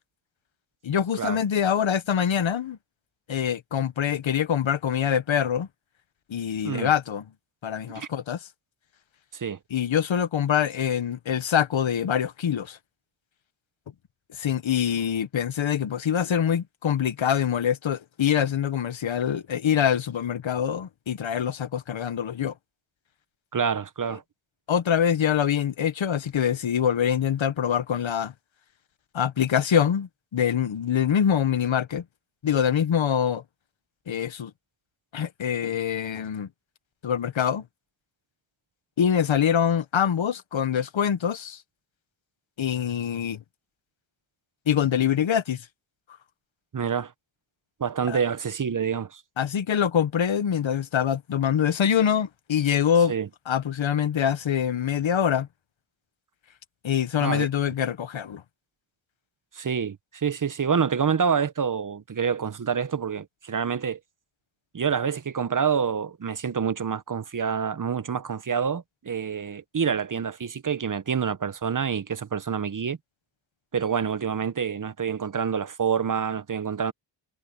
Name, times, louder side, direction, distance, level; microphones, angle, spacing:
voice 1, 0.8-2.8 3.3-5.7 6.3-7.2 7.6-8.4 9.7-12.8 14.4-22.5 24.7-28.3 29.1-32.0 32.4-33.4 34.1-34.5 35.1-36.5 37.0-37.6 39.0-41.6 42.6-43.4 44.7-45.6 48.1-48.2 49.4-53.1 53.5-55.5 56.8-58.4, left 8 dB, 90° left, 1.0 m, -24 dB
voice 2, 23.5-24.2 46.7-47.1 47.8-49.2 53.1-53.3 57.2-57.5 59.5-64.0 64.7-73.0 73.7-76.9, right 6 dB, 45° right, 0.8 m, -27 dB
wide cardioid pair, 100°, 45 cm